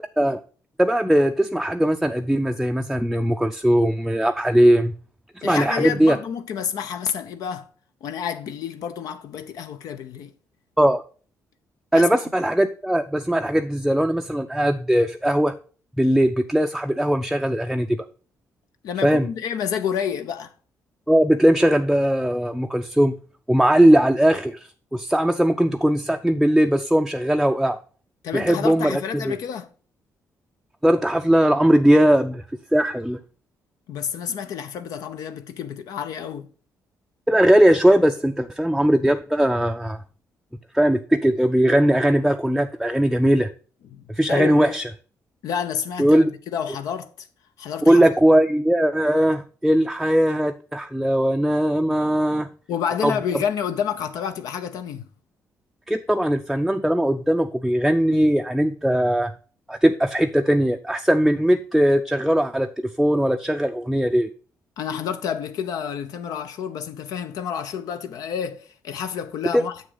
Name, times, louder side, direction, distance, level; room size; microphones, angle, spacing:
voice 1, 0.8-4.9 5.4-6.2 10.8-11.0 11.9-15.5 16.0-17.9 19.0-19.3 21.1-23.2 23.5-27.8 28.3-29.3 30.8-32.4 32.7-33.2 37.3-40.0 40.7-43.5 44.2-44.8 46.0-46.3 47.8-52.5 53.0-53.1 55.9-59.3 59.7-62.7 63.0-64.3 69.5-69.6, right 1 dB, ahead, 0.4 m, -19 dB
voice 2, 5.4-7.7 8.0-10.3 11.9-12.1 18.8-20.5 28.2-29.7 33.9-36.5 43.9-44.8 45.4-46.3 46.5-47.3 47.6-48.1 52.7-55.1 64.8-69.8, left 8 dB, 80° left, 0.6 m, -29 dB
7.0 x 6.4 x 3.9 m
cardioid pair, 105°, 6 cm